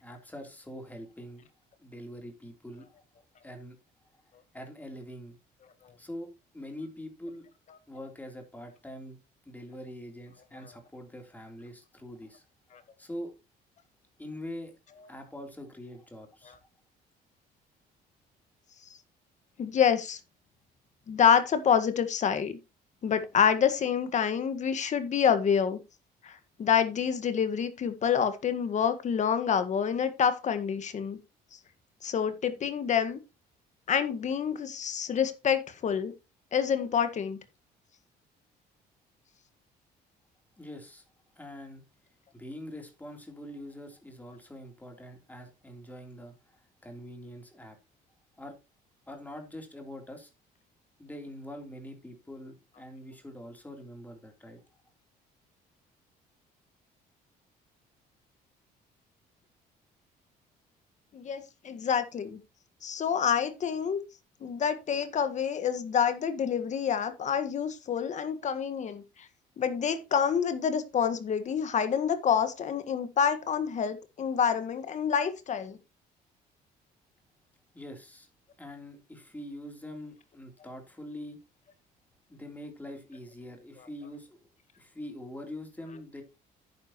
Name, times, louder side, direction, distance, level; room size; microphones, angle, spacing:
voice 1, 0.0-1.5 1.8-2.9 3.4-3.8 4.5-5.4 6.0-6.3 6.5-7.4 7.9-9.2 9.5-12.4 13.0-13.3 14.2-14.7 15.1-16.7 40.6-41.0 41.4-41.8 42.3-47.8 48.4-48.6 49.1-50.3 51.0-54.6 77.7-78.3 78.6-81.4 82.3-84.4 84.8-86.2, left 1 dB, 10° left, 3.5 m, -44 dB
voice 2, 19.6-20.2 21.1-22.5 23.0-25.8 26.2-31.2 32.0-33.2 33.9-36.1 36.5-37.4 61.1-62.4 62.8-64.0 64.4-69.0 69.6-75.8, left 7 dB, 45° left, 1.7 m, -27 dB
10.5 x 9.6 x 3.1 m
cardioid pair, 110°, 17 cm